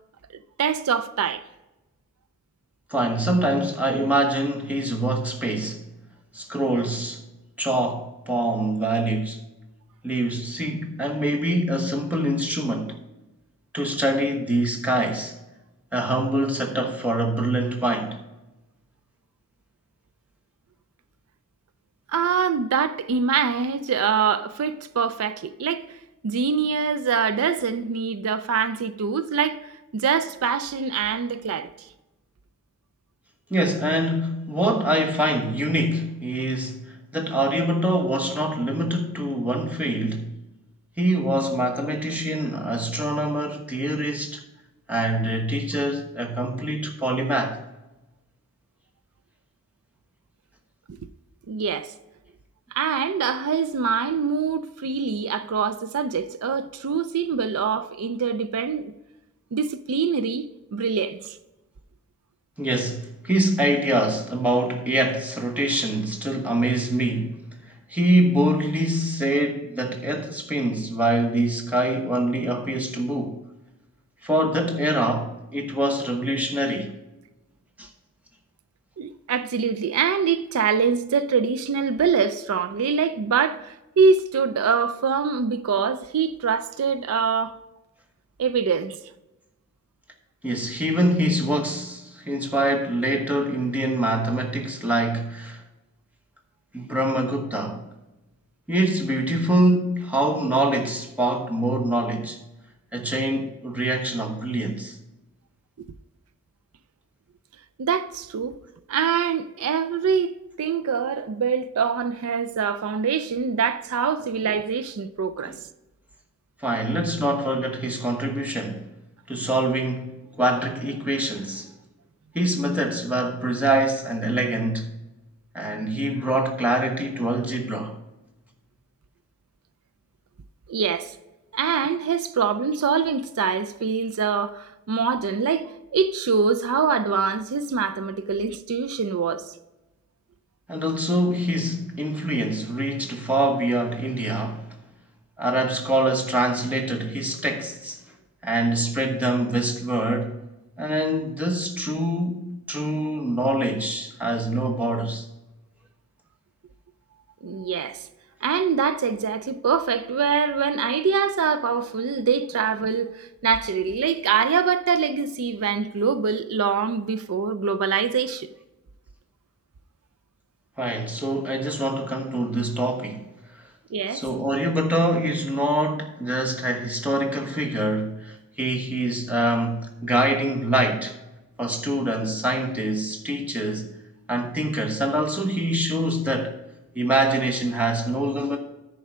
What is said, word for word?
test of time. Fine. Sometimes I imagine his workspace: scrolls, chalk, palm, values, leaves, seat, and maybe a simple instrument to study the skies. A humble setup for a brilliant mind. Uh, that image uh, fits perfectly. Like, genius uh, doesn't need the fancy tools, like, just passion and the clarity. Yes, and what I find unique is that Aryabhatta was not limited to one field. He was mathematician, astronomer, theorist, and a teacher, a complete polymath. Yes. And uh, his mind moved freely across the subjects, a true symbol of interdisciplinary brilliance. Yes, his ideas about Earth's rotation still amaze me. He boldly said that Earth spins while the sky only appears to move. For that era, it was revolutionary. Absolutely, and it challenged the traditional belief strongly. Like, but he stood uh, firm because he trusted uh, evidence. Yes, even his works inspired later Indian mathematics like Brahmagupta. It's beautiful how knowledge sparked more knowledge, a chain reaction of brilliance. That's true, and every thinker built on his uh, foundation. That's how civilization progress. Fine, let's not forget his contribution to solving quadratic equations. His methods were precise and elegant, and he brought clarity to algebra. Yes, and his problem solving style feels uh, modern, like it shows how advanced his mathematical institution was. And also, his influence reached far beyond India. Arab scholars translated his texts and spread them westward, and this true, true knowledge has no borders. Yes, and that's exactly perfect. Where when ideas are powerful, they travel naturally. Like Aryabhatta legacy went global long before globalization. Fine, so I just want to conclude this topic. Yes. So, Aryabhatta is not just a historical figure, he is a guiding light for students, scientists, teachers, and thinkers. And also, he shows that imagination has no limit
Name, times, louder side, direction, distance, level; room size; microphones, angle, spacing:
voice 1, 0.6-1.4 22.1-26.0 26.2-31.9 50.9-51.0 51.5-51.9 52.7-58.9 59.5-61.4 79.0-87.6 88.4-89.0 105.8-105.9 107.8-108.6 108.9-115.5 130.7-131.2 131.5-139.5 157.4-158.1 158.4-168.5 173.9-174.2, right 6 dB, 75° right, 0.4 m, -24 dB
voice 2, 2.9-5.8 6.3-7.2 7.6-9.4 10.0-13.0 13.7-15.3 15.9-18.2 33.5-40.3 41.0-44.4 44.9-47.6 62.6-67.4 67.7-73.4 74.2-76.9 77.8-77.9 90.4-95.6 96.7-97.8 98.7-102.4 102.9-105.0 115.4-115.5 116.6-118.9 119.3-121.7 122.3-124.9 125.5-128.0 140.7-144.6 145.4-148.0 148.4-150.3 150.8-155.2 170.8-173.3 173.6-173.7 174.1-181.1 181.6-183.9 184.3-186.5 186.9-188.6, right 1 dB, 5° right, 1.1 m, -24 dB
10.0 x 4.5 x 6.2 m
head